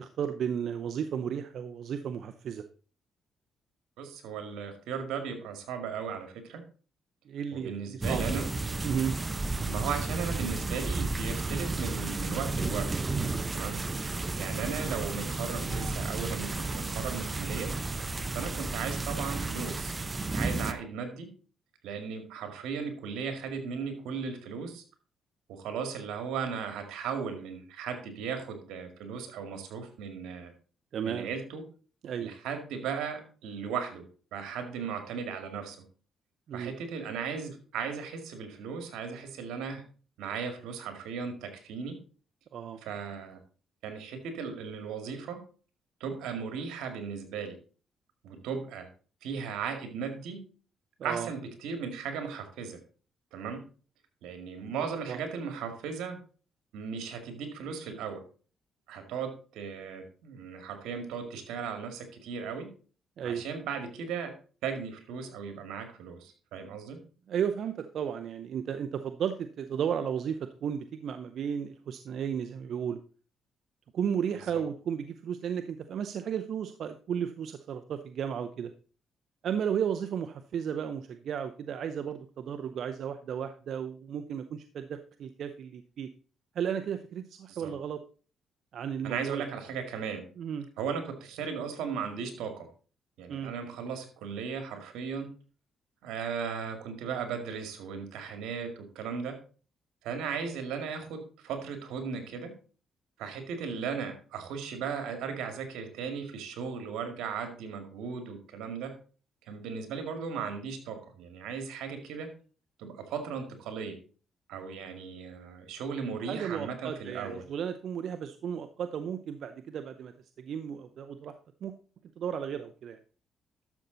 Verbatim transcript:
تختار بين وظيفة مريحة ووظيفة محفزة؟ بُص، هو الاختيار ده بيبقى صعب أوي على فكرة، إيه اللي يخلّيه وبالنسبة صعب؟ لي أنا اهم. ما هو عشان أنا بالنسبة لي بيختلف من من وقت لوقت تمام، يعني أنا لو متخرّج لسه أول أمّا كنت متخرّج من الكلية، فأنا كنت عايز طبعًا فلوس، عايز عائد مادي، لإن حرفيًا الكلية خدت منّي كل الفلوس، وخلاص اللي هو أنا هاتحوّل من حد بياخد فلوس أو مصروف من من تمام. عيلته، أيوه. لحد بقى لوحده، بقى حد معتمد على نَفْسه. إمم. فحتّة ال أنا عايز عايز أحس بالفلوس، عايز أحس اللي أنا معايا فلوس حرفيًا تكفيني، آه. فكان حتّة ال إن الوظيفة تبقى مُريحة بالنسبة لي، وتبقى فيها عائد مادي آه. أحسن بكتير من حاجة محفّزة، تمام، لإن معظم صح. الحاجات المحفّزة مش هتدّيك فلوس في الأول، هتقعد ت م حرفيًا تقعد تشتغل على نَفْسك كتير أوي، أيوه. عشان بعد كده تجني فلوس أو يبقى معاك فلوس، فاهم قصدي؟ أيوه فهمتك طبعًا، يعني أنت أنت فضّلت ت تدوّر على وظيفة تكون بتجمع ما بين الحسنيين زي ما بيقولوا، تكون مريحة بالضبط. وتكون بتجيب فلوس، لإنّك أنت في أمَس الحاجة الفلوس، خ كل فلوسك صرفتها في الجامعة وكده. أمّا لو هي وظيفة محفّزة بقى ومشجّعة وكده، عايزة برضُك تدرُّج وعايزة واحدة، واحدة، وممكن ما يكونش فيها الدخْل الكافي اللي يكفيك، هل أنا كده فكرتي صح والّا بالضبط. غلط عن أنا عايز الموضوع أقول لك ده؟ على حاجة كمان، اهم. هو أنا كنت خارج أصلًا ما عنديش طاقة، يعني إمم. أنا مخلّص الكلية حرفيًا آآ، كنت بقى بادرس وامتحانات والكلام ده، فأنا عايز اللي أنا آخُد فترة هُدنة كده، فحتّة اللي أنا أخُش بقى أ أرجع أذاكر تاني في الشغل وأرجع أدّي مجهود والكلام ده، كان بالنسبة لي برضه ما عنديش طاقة، يعني عايز حاجة كده تبقى فترة انتقالية، أو يعني آه، شغل حاجة مُريح عامةً في مؤقتة يعني، الأول. شغلانة تكون مريحة بس تكون مؤقتة، وممكن بعد كده بعد ما تستجِم أو تاخد راحتك، ممكن تدوّر على غيرها وكده يعني.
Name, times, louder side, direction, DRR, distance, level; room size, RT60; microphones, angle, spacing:
voice 1, 0.0-2.6 7.3-8.5 8.8-9.1 30.9-31.3 32.0-32.3 36.5-36.7 42.5-42.8 51.0-51.3 54.8-55.2 63.2-63.4 67.3-73.0 73.9-78.7 79.4-86.1 86.6-88.0 88.7-89.5 90.4-90.7 93.3-93.5 116.3-120.1 120.4-121.3 121.6-121.7 122.2-123.0, right 8 dB, 65° right, 8 dB, 0.6 m, -34 dB
voice 2, 4.0-6.6 7.5-8.5 9.6-12.9 13.5-13.8 14.4-17.7 18.3-19.9 20.2-21.3 21.8-24.8 25.5-30.5 31.0-31.6 32.2-34.1 34.3-35.8 36.5-39.8 40.2-42.0 42.8-43.4 43.8-45.4 46.0-47.6 48.2-48.9 49.2-50.5 51.0-52.8 53.3-53.6 54.2-56.2 56.7-58.2 58.9-62.7 63.2-64.3 64.6-67.0 74.5-74.6 87.5-87.7 89.0-90.2 90.8-92.7 93.2-95.3 96.0-99.4 100.0-102.6 103.2-108.9 109.5-112.3 112.8-114.0 114.5-117.4, right 6 dB, 90° right, 7 dB, 2.1 m, -36 dB
sound 1, 8.0-20.7, right 3 dB, 25° right, 0.8 m, -32 dB
12.0 x 6.8 x 3.9 m, 0.39 s
cardioid pair, 90°, 0 cm